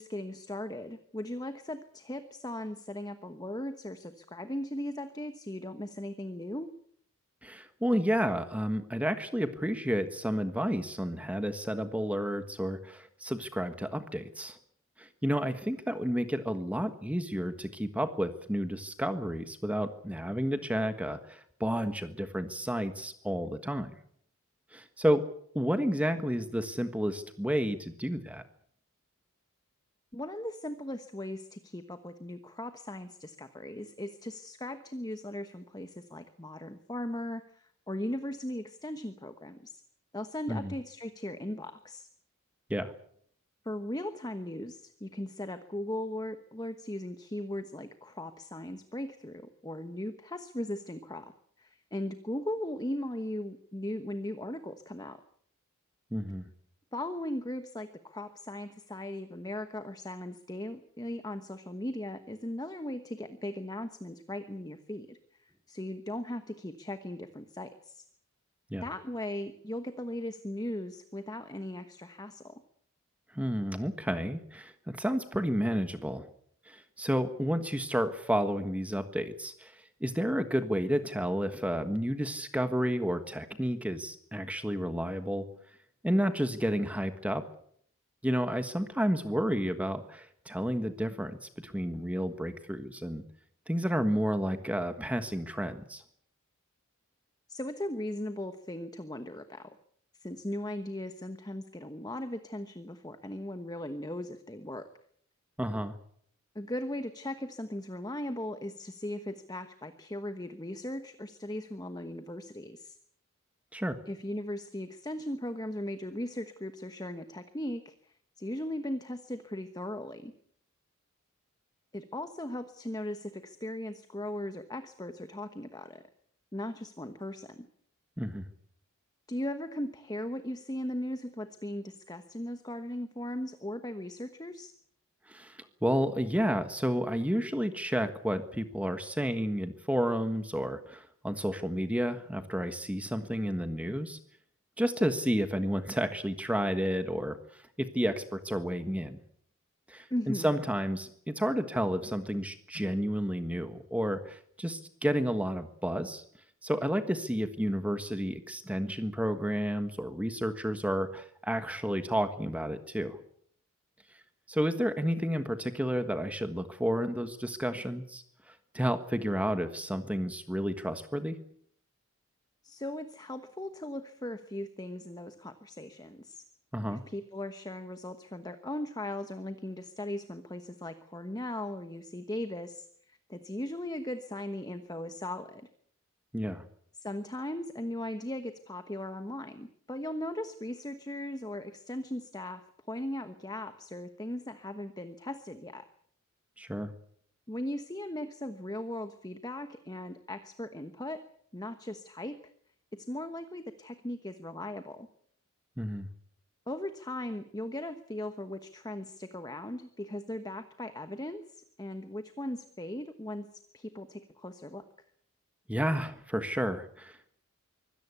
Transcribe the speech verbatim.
getting started. Would you like some tips on setting up alerts or subscribing to these updates so you don't miss anything new? Well, yeah, um, I'd actually appreciate some advice on how to set up alerts or subscribe to updates. You know, I think that would make it a lot easier to keep up with new discoveries without having to check a bunch of different sites all the time. So, what exactly is the simplest way to do that? One of the simplest ways to keep up with new crop science discoveries is to subscribe to newsletters from places like Modern Farmer or University Extension programs. They'll send Mhm. updates straight to your inbox. Yeah. For real time news, you can set up Google alert- alerts using keywords like crop science breakthrough or new pest resistant crop. And Google will email you new, when new articles come out. hmm Following groups like the Crop Science Society of America or Silence Daily on social media is another way to get big announcements right in your feed, so you don't have to keep checking different sites. Yeah. That way, you'll get the latest news without any extra hassle. Hmm, okay. That sounds pretty manageable. So, once you start following these updates, is there a good way to tell if a new discovery or technique is actually reliable and not just getting hyped up? You know, I sometimes worry about telling the difference between real breakthroughs and things that are more like uh, passing trends. So it's a reasonable thing to wonder about, since new ideas sometimes get a lot of attention before anyone really knows if they work. Uh huh. A good way to check if something's reliable is to see if it's backed by peer reviewed research or studies from well known universities. Sure. If university extension programs or major research groups are sharing a technique, it's usually been tested pretty thoroughly. It also helps to notice if experienced growers or experts are talking about it, not just one person. hmm Do you ever compare what you see in the news with what's being discussed in those gardening forums or by researchers? Well, yeah, so I usually check what people are saying in forums or on social media after I see something in the news, just to see if anyone's actually tried it or if the experts are weighing in. And Hmm. sometimes it's hard to tell if something's genuinely new or just getting a lot of buzz. So I like to see if university extension programs or researchers are actually talking about it too. So, is there anything in particular that I should look for in those discussions to help figure out if something's really trustworthy? So it's helpful to look for a few things in those conversations. Uh huh. If people are sharing results from their own trials or linking to studies from places like Cornell or U C Davis, that's usually a good sign the info is solid. Yeah. Sometimes a new idea gets popular online, but you'll notice researchers or extension staff pointing out gaps or things that haven't been tested yet. Sure. When you see a mix of real world feedback and expert input, not just hype, it's more likely the technique is reliable. hmm Over time, you'll get a feel for which trends stick around because they're backed by evidence and which ones fade once people take a closer look. Yeah, for sure.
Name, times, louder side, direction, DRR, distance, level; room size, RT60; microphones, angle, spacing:
voice 1, 0.0-6.7 30.1-39.8 40.1-42.1 43.6-51.3 51.6-55.2 56.9-68.0 68.8-72.5 97.5-99.7 100.2-104.9 106.5-113.0 114.1-120.3 121.9-126.0 126.5-127.7 129.3-134.7 150.1-150.5 172.6-176.4 176.9-185.7 186.9-192.6 192.9-195.9 197.5-201.2 201.5-202.4 202.9-205.1 206.7-214.8, left 1 dB, 15° left, 9 dB, 1.1 m, -38 dB
voice 2, 7.4-14.6 15.0-23.9 24.7-25.2 25.5-28.4 40.5-40.7 42.7-42.9 56.1-56.4 68.7-68.8 73.3-76.3 76.6-85.5 86.0-87.4 88.2-93.2 93.7-96.0 105.6-105.9 113.7-114.0 128.2-128.4 135.3-144.2 144.8-149.2 149.9-150.1 150.4-156.2 156.6-163.2 164.5-171.4 176.7-177.0 186.3-186.6 196.6-196.9 205.8-206.1 215.7-217.3, equal, 5° right, 9 dB, 1.4 m, -31 dB
24.5 x 17.0 x 8.3 m, 0.64 s
head